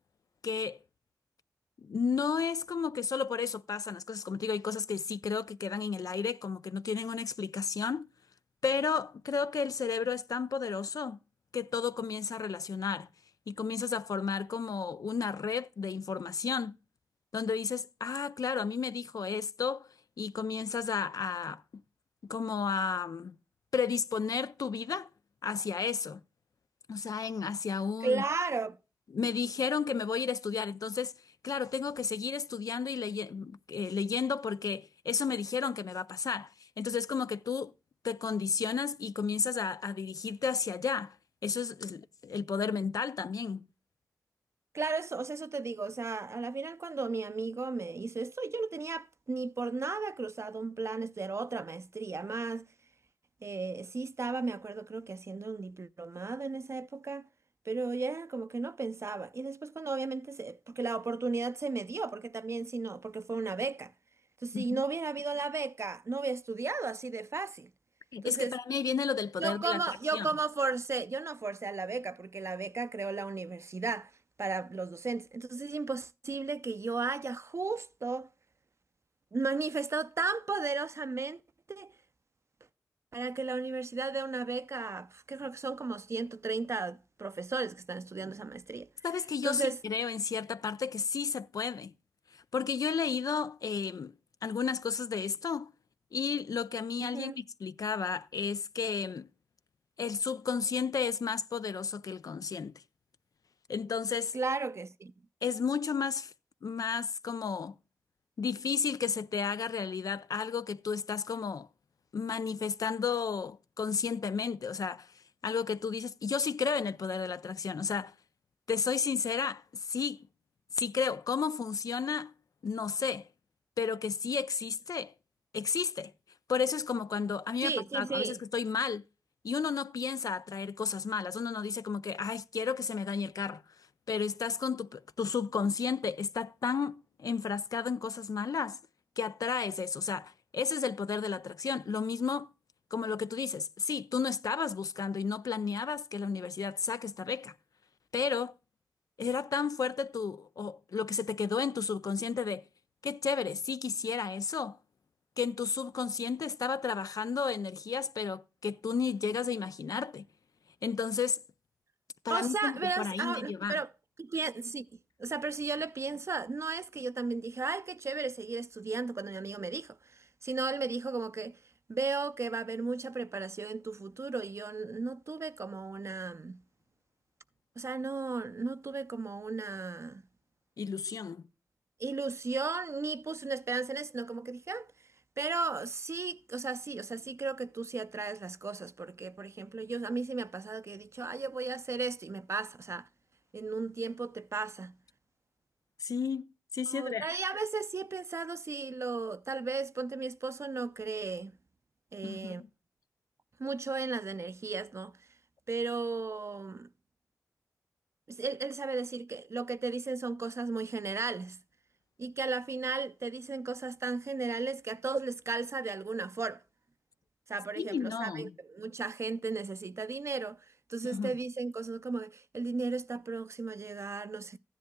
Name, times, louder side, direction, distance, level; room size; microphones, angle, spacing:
voice 1, 0.4-0.8 1.8-8.1 8.6-11.2 11.5-13.1 13.5-16.7 17.3-19.9 20.2-21.8 22.3-23.4 23.7-25.1 25.4-26.2 26.9-28.2 29.1-31.1 31.4-37.7 38.0-41.2 41.4-43.7 64.5-64.8 68.1-69.8 70.1-70.3 89.0-91.9 92.3-94.1 94.4-95.7 96.1-99.3 100.0-102.7 103.7-104.4 105.4-106.3 106.6-107.7 108.4-111.7 112.1-115.1 115.4-118.1 118.7-120.3 120.8-122.3 122.6-123.3 123.8-125.1 125.5-126.1 126.5-129.0 129.4-133.6 134.1-138.8 139.2-142.5 142.9-147.5 148.1-148.5 149.2-152.6 153.0-154.8 155.4-160.2 160.8-161.4 162.2-163.8 180.8-181.4 196.0-197.3 202.2-202.7 217.8-218.5 221.0-221.3, left 6 dB, 75° left, 0.4 m, -33 dB
voice 2, 28.0-28.8 44.7-52.7 53.4-57.3 57.7-63.9 64.4-67.7 68.2-68.5 69.4-74.1 74.4-78.3 79.3-81.4 81.7-81.9 83.1-88.9 89.4-89.8 97.1-97.4 104.3-105.1 127.6-128.4 162.3-163.9 164.2-164.9 165.2-171.6 171.9-176.6 177.8-180.2 182.0-184.9 185.4-193.1 193.5-194.9 196.9-201.5 202.1-202.6 203.6-205.2 205.7-206.9 208.3-211.6 212.2-216.6 217.5-220.6 220.9-224.6, right 4 dB, 50° right, 0.5 m, -35 dB
14.5 x 10.5 x 2.2 m
wide cardioid pair, 70°, 6 cm